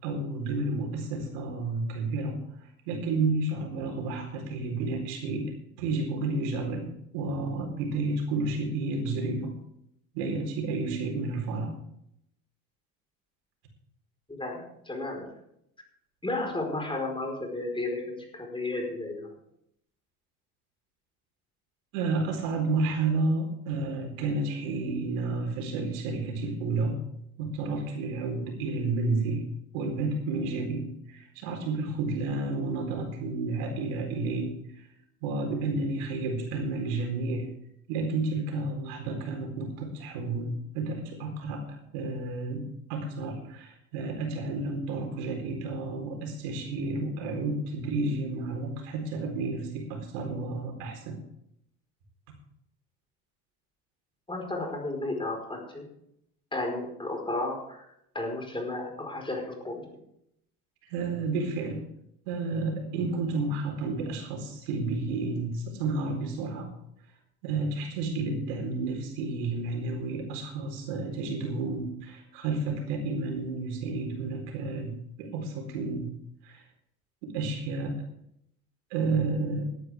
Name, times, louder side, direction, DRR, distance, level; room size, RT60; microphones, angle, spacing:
voice 1, 0.0-9.6 10.1-11.8 21.9-27.0 27.4-29.5 29.7-34.9 35.2-37.5 37.9-51.2 60.8-61.8 62.3-66.7 67.4-76.1 76.4-76.6 77.2-78.0 78.9-79.6, right 3 dB, 65° right, 2 dB, 4.2 m, -31 dB
voice 2, 14.4-15.3 16.2-19.3 54.3-55.9 56.5-60.0, left 2 dB, 10° left, 2 dB, 4.8 m, -33 dB
17.5 x 12.0 x 3.6 m, 0.76 s
hypercardioid pair, 70°, 44 cm